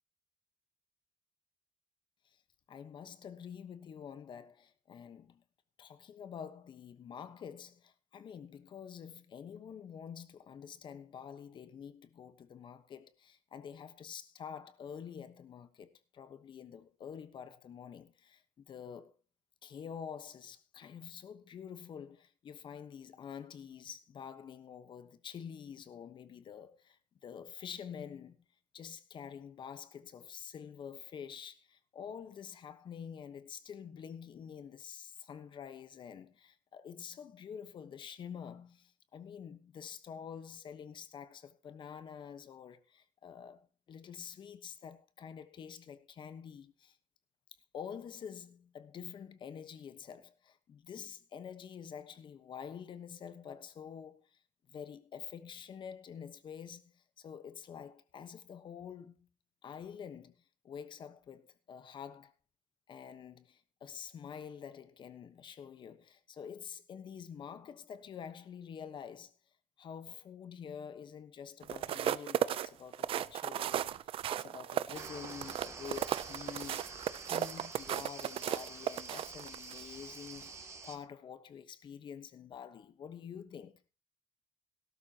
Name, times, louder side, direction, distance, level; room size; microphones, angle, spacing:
voice 1, 2.7-5.4 5.8-19.1 19.6-28.4 28.7-47.0 47.7-54.4 54.7-59.3 59.6-62.3 62.9-69.3 69.8-76.8 77.3-83.8, left 7 dB, 40° left, 1.2 m, -47 dB
sound 1, 71.6-79.8 80.3-80.5, right 11 dB, 50° right, 0.5 m, -35 dB
sound 2, 74.9-81.0, right 4 dB, 25° right, 2.5 m, -48 dB
17.5 x 12.5 x 2.9 m
cardioid pair, 155°, 12 cm